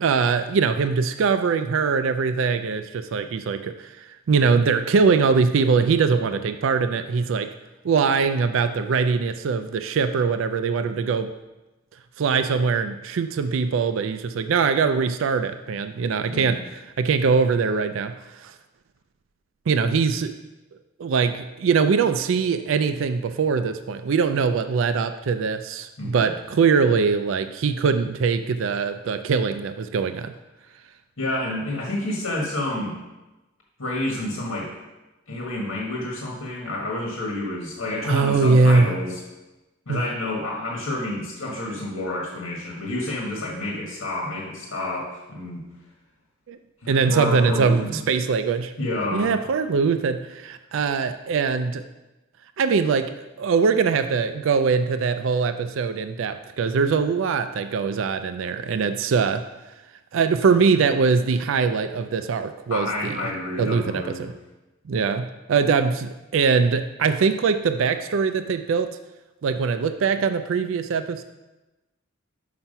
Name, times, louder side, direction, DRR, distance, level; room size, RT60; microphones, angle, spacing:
voice 1, 0.0-7.5 7.8-11.3 12.2-18.5 19.7-20.3 21.0-30.3 38.0-38.9 39.9-40.0 46.5-46.6 46.9-48.7 49.1-51.8 52.6-53.1 53.4-59.4 60.1-63.2 63.6-64.3 64.9-69.0 69.4-71.2, right 5 dB, 65° right, 9 dB, 0.4 m, -22 dB
voice 2, 16.3-16.6 26.0-26.3 31.2-32.9 33.8-34.7 35.3-39.2 39.8-45.6 46.8-48.0 48.8-49.4 62.7-64.3, left 1 dB, 85° left, -2 dB, 1.5 m, -29 dB
5.8 x 5.7 x 5.4 m, 1.1 s
head